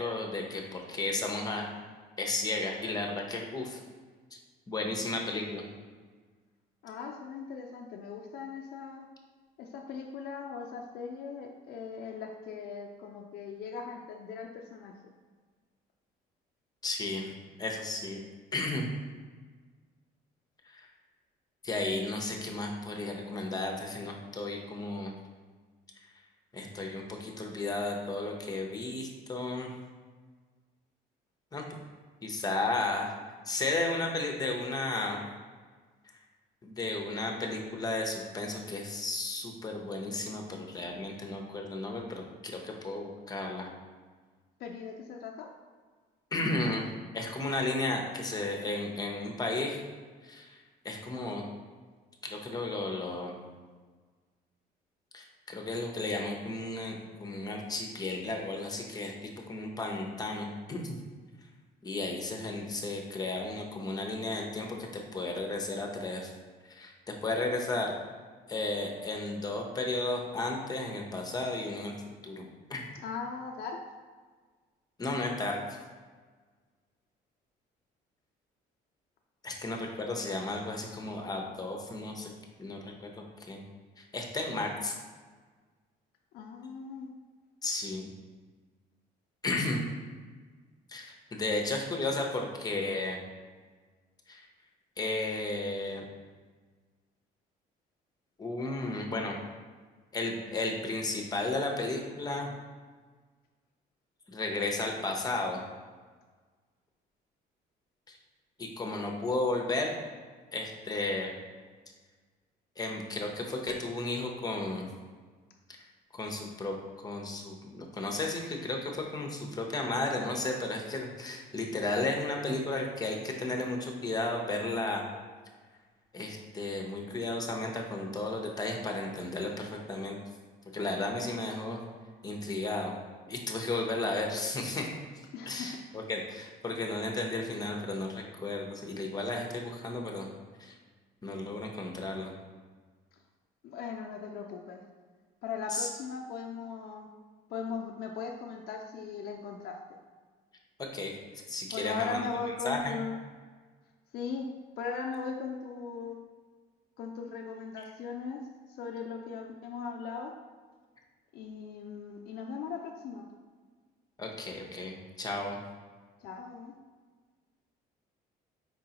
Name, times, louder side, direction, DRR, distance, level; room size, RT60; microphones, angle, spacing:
voice 1, 0.0-1.7 2.2-3.8 4.7-5.6 16.8-17.3 17.6-18.2 18.5-18.9 20.7-20.9 21.6-25.1 26.5-29.7 31.5-31.6 32.2-33.1 33.5-35.2 36.6-43.7 46.3-46.9 47.1-49.8 50.2-50.6 50.8-51.4 52.3-53.4 55.1-61.0 61.8-66.3 66.7-66.9 67.2-67.9 68.5-71.9 72.2-72.3 72.7-72.9 75.0-75.8 79.4-82.3 82.6-83.6 84.0-85.0 87.6-88.1 89.4-89.8 90.9-93.2 94.3-94.4 95.0-96.0 98.4-99.3 100.1-102.5 104.3-105.6 108.1-108.2 108.6-109.9 110.5-111.3 112.8-114.9 116.1-116.8 117.0-125.1 126.1-130.1 130.7-131.8 132.2-132.9 133.3-134.9 135.5-140.3 140.6-140.7 141.2-142.3 145.7-145.9 150.9-151.1 151.5-152.2 152.6-152.9 164.2-165.6, left 2 dB, 25° left, 1 dB, 0.7 m, -34 dB
voice 2, 6.8-9.1 9.6-15.1 44.6-45.5 73.0-73.8 86.3-87.1 135.3-136.0 143.6-144.8 145.4-147.1 147.5-149.8 151.7-153.2 154.1-154.5 154.8-156.2 157.0-158.4 158.7-160.3 161.3-163.2 166.2-166.7, left 5 dB, 70° left, 2 dB, 0.4 m, -39 dB
4.9 x 3.8 x 2.9 m, 1.5 s
cardioid pair, 110°, 17 cm